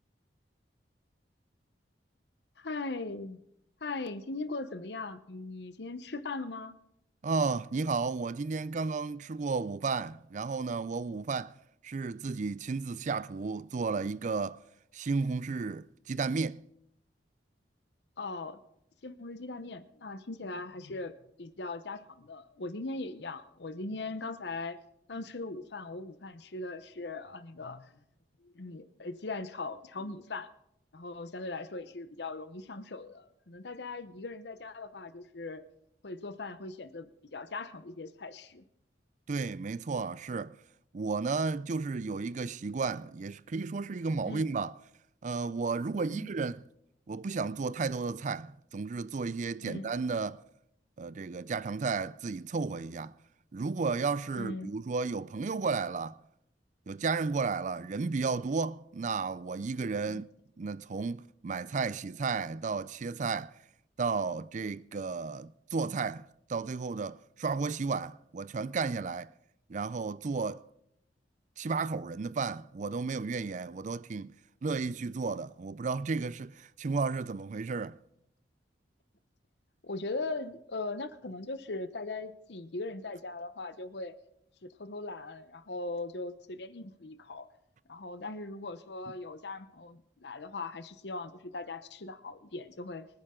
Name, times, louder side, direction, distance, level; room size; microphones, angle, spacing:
voice 1, 2.6-3.4 3.8-6.8 18.2-18.6 19.0-21.1 21.4-24.8 25.1-28.0 28.4-30.5 30.9-35.6 36.0-38.6 44.2-44.4 46.1-46.3 49.6-49.9 54.3-54.7 60.1-60.2 79.8-84.1 84.6-87.5 87.9-93.1, left 3 dB, 65° left, 0.9 m, -39 dB
voice 2, 7.2-11.6 11.8-14.6 14.9-16.6 39.3-40.6 40.9-44.7 45.2-46.6 47.1-50.4 51.0-53.1 53.5-56.2 56.9-60.3 60.6-63.6 64.0-66.2 66.5-69.3 69.7-70.6 71.6-74.3 74.6-78.0, right 4 dB, 45° right, 0.4 m, -33 dB
24.0 x 9.8 x 3.8 m
head